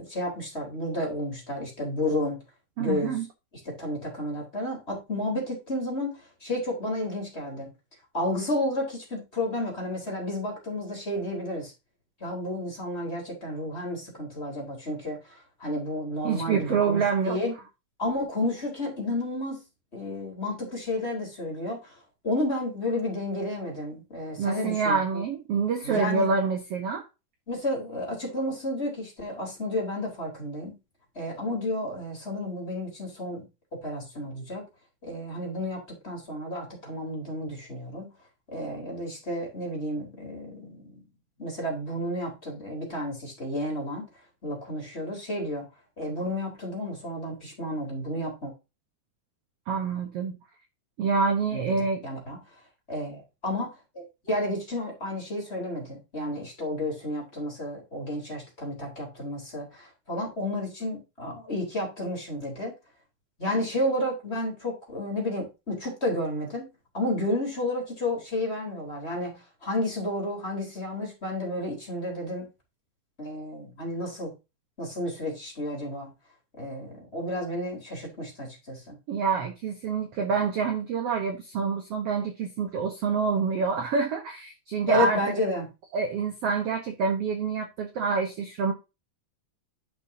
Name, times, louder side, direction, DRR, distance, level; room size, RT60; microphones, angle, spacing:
voice 1, 0.1-2.4 2.8-3.1 3.6-7.7 8.1-11.7 12.2-17.5 18.0-19.6 19.9-21.9 22.2-25.2 25.8-26.3 27.5-30.8 31.2-33.4 33.7-34.6 35.0-38.1 38.5-41.0 41.4-44.1 44.4-45.7 46.0-48.5 51.5-51.7 52.0-52.4 52.9-62.7 63.4-66.7 66.9-72.5 73.2-74.3 74.8-76.1 76.6-79.0 84.9-85.7, left 1 dB, 15° left, -2 dB, 3.7 m, -31 dB
voice 2, 2.8-3.2 16.2-17.4 24.4-27.0 49.7-50.4 51.0-52.0 79.1-85.2 85.9-88.7, right 5 dB, 65° right, 4 dB, 1.5 m, -27 dB
11.0 x 6.2 x 2.8 m, 0.27 s
omnidirectional pair, 4.4 m